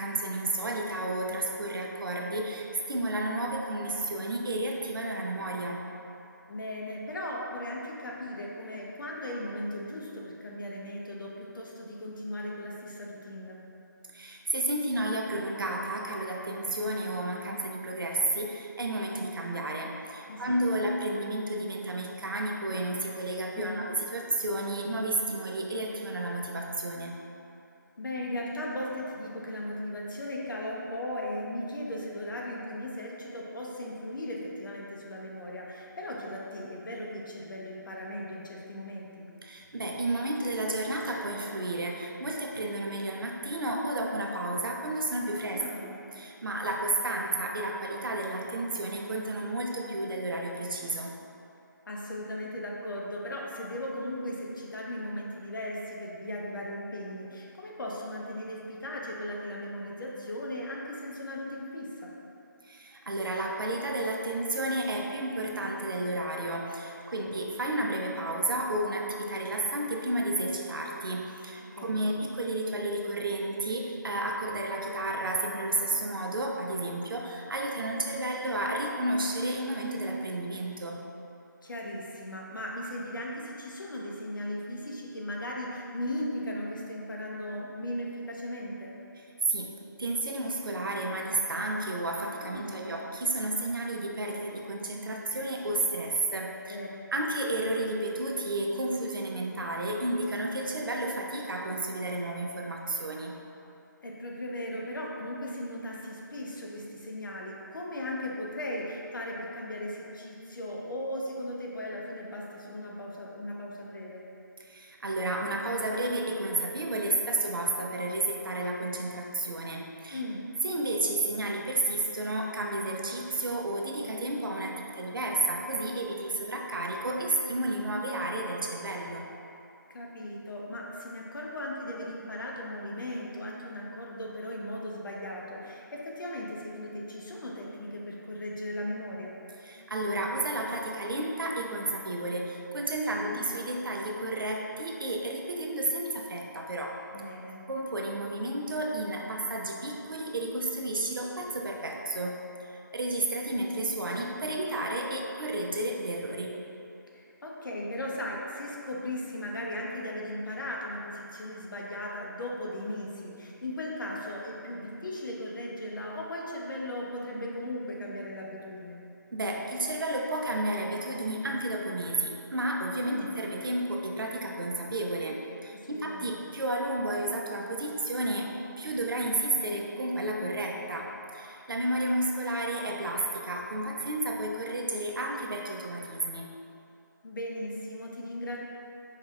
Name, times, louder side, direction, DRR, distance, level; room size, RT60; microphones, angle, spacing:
voice 1, 0.0-5.8 14.1-27.2 39.4-45.6 46.1-51.1 62.6-81.0 89.5-89.7 90.0-96.8 97.1-103.3 114.7-120.2 120.6-129.3 139.6-147.0 147.7-156.6 169.3-186.5, right 1 dB, 85° right, 0 dB, 0.6 m, -31 dB
voice 2, 6.5-13.6 20.3-20.9 23.6-23.8 28.0-39.3 45.4-46.1 51.9-62.1 67.2-67.3 71.7-72.0 81.6-88.9 92.4-93.0 96.7-97.0 104.0-114.2 120.1-120.5 126.1-126.2 129.9-139.3 143.1-143.4 147.1-147.6 157.1-169.0 173.0-173.3 175.7-176.4 187.2-188.6, left 1 dB, 70° left, -2 dB, 0.7 m, -37 dB
4.9 x 2.8 x 2.3 m, 2.8 s
figure-of-eight pair, 160°, 11 cm